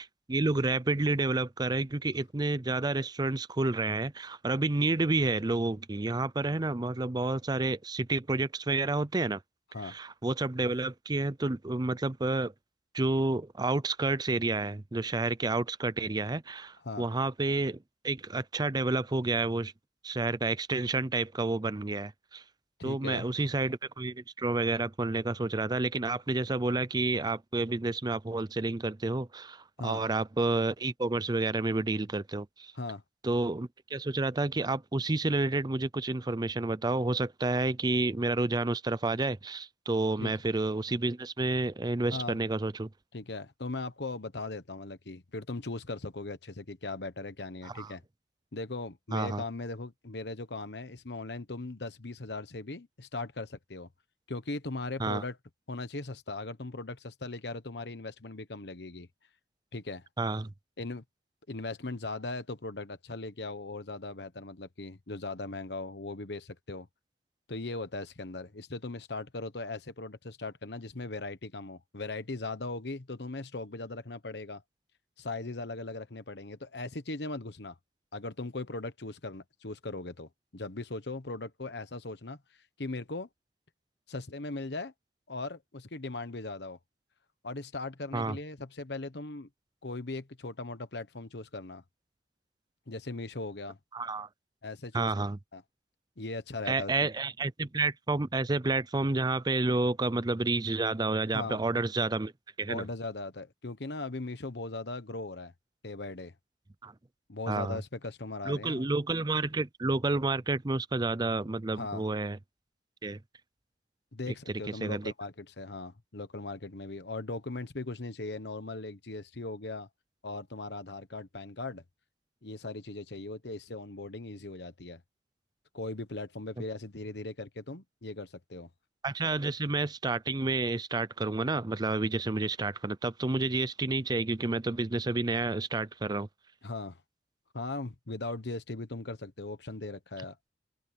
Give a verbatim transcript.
ये लोग rapidly develop कर रहे हैं क्योंकि इतने ज़्यादा रेस्टोरेंट्स खुल रहे हैं। और अभी नीड भी है लोगों की यहाँ पर, है ना, मतलब बहुत सारे सिटी प्रोजेक्ट्स वगैरह होते हैं ना, हाँ। वो सब डेवलप किए हैं। तो मतलब अ, जो आउटस्कर्ट्स एरिया है, जो शहर के आउटस्कर्ट एरिया है, हाँ। वहाँ पे एक अच्छा डेवलप हो गया है वो। शहर का एक्सटेंशन टाइप का वो बन गया है। तो ठीक है। मैं उसी साइड पे कोई रेस्टोरेंट वगैरह खोलने का सोच रहा था। लेकिन आपने जैसा बोला कि आप बिजनेस में आप होलसेलिंग करते हो हाँ। और आप ई कॉमर्स वगैरह में भी डील करते हो, हाँ। तो मैं क्या सोच रहा था कि आप उसी से रिलेटेड मुझे कुछ इन्फॉर्मेशन बताओ। हो सकता है कि मेरा रुझान उस तरफ आ जाए, तो मैं ठीक। फिर उसी बिजनेस में इन्वेस्ट हाँ। करने का सोचूं। ठीक है, तो मैं आपको बता देता हूँ, मतलब कि फिर तुम चूज कर सकोगे अच्छे से कि क्या बेटर है क्या नहीं है, ठीक हाँ है। देखो, हाँ मेरे हाँ। काम में देखो, मेरे जो काम है इसमें ऑनलाइन तुम दस बीस हज़ार से भी स्टार्ट कर सकते हो। क्योंकि तुम्हारे हाँ प्रोडक्ट होना चाहिए सस्ता। अगर तुम प्रोडक्ट सस्ता लेके आ रहे हो, तुम्हारी इन्वेस्टमेंट भी कम लगेगी। ठीक है। हाँ इन इन्वेस्टमेंट ज़्यादा है तो प्रोडक्ट अच्छा लेके आओ, और ज़्यादा बेहतर, मतलब कि जो ज़्यादा महंगा हो वो भी बेच सकते हो। तो ये होता है इसके अंदर। इसलिए तुम स्टार्ट करो तो ऐसे प्रोडक्ट से स्टार्ट करना जिसमें वैरायटी कम हो। वैरायटी ज़्यादा होगी तो तुम्हें स्टॉक भी ज़्यादा रखना पड़ेगा, साइजेस अलग अलग रखने पड़ेंगे, तो ऐसी चीज़ें मत घुसना। अगर तुम कोई प्रोडक्ट चूज करना चूज करोगे तो जब भी सोचो प्रोडक्ट को, ऐसा सोचना कि मेरे को सस्ते में मिल जाए और उसकी डिमांड भी ज़्यादा हो। और स्टार्ट करने के हाँ लिए सबसे पहले तुम कोई भी एक छोटा मोटा प्लेटफॉर्म चूज करना, जैसे मीशो हो गया, हाँ ऐसे चूज हाँ हाँ। करना। ये अच्छा ऐ- रहता है ऐ- तुम। ऐ- ऐसे प्लेटफॉर्म ऐसे प्लेटफॉर्म जहाँ पे लोगों का मतलब रीच ज्यादा हो, या जहाँ पे हाँ, ऑर्डर्स ज्यादा मिल सके, है ना। ऑर्डर ज़्यादा आता है क्योंकि ना अभी मीशो बहुत ज़्यादा ग्रो हो रहा है, डे बाय डे। बहुत ज़्यादा हाँ, इस पे कस्टमर आ रहे लोकल हैं। लोकल मार्केट लोकल मार्केट में उसका ज्यादा मतलब हाँ, वो है, ये देख एक सकते हो तरीके तुम से अगर लोकल देखा। मार्केट से। हाँ, लोकल मार्केट में भी। और डॉक्यूमेंट्स भी कुछ नहीं चाहिए, नॉर्मल एक जीएसटी हो गया और तुम्हारा आधार कार्ड, पैन कार्ड, ये सारी चीज़ें चाहिए होती है। इससे ऑनबोर्डिंग ईजी हो जाती है कोई भी प्लेटफॉर्म पे। फिर ऐसे धीरे धीरे करके तुम ये कर सकते हो। अच्छा, तो जैसे मैं स्टार्टिंग में स्टार्ट करूंगा ना, मतलब अभी जैसे मुझे स्टार्ट करना, तब तो मुझे जीएसटी नहीं चाहिए क्योंकि मैं तो बिजनेस अभी नया स्टार्ट कर रहा हूँ। हाँ, हाँ, विदाउट जीएसटी भी तुम कर सकते हो, ऑप्शन दे रखा है।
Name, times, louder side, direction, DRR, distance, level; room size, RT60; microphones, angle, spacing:
voice 1, 0.0-9.4 9.8-12.5 12.9-17.8 18.0-19.7 20.0-22.4 22.8-32.7 33.2-42.9 47.6-47.9 49.1-49.4 55.0-55.2 60.2-60.5 88.1-88.4 93.9-94.3 94.9-95.4 96.7-102.3 102.6-102.9 106.8-106.9 107.5-107.8 108.5-112.4 113.0-113.2 114.5-115.1 129.0-136.3, right 2 dB, 25° right, 0.5 m, -30 dB
voice 2, 22.8-23.3 29.8-30.0 32.7-33.0 40.2-40.3 42.1-42.4 43.1-48.0 48.5-53.9 54.3-55.4 55.7-59.1 59.7-60.1 60.8-61.0 61.5-66.9 67.5-74.6 75.2-77.8 78.1-82.4 82.8-83.3 84.1-84.9 85.3-86.8 87.4-89.5 89.8-91.8 92.9-93.8 94.6-95.1 95.5-95.6 96.2-97.1 101.3-101.6 102.7-105.5 105.8-106.3 107.3-108.9 111.7-112.1 114.1-119.9 120.2-121.8 122.4-125.0 125.7-128.7 136.6-137.0 137.5-140.4, left 2 dB, 65° left, 1.1 m, -39 dB
open air
head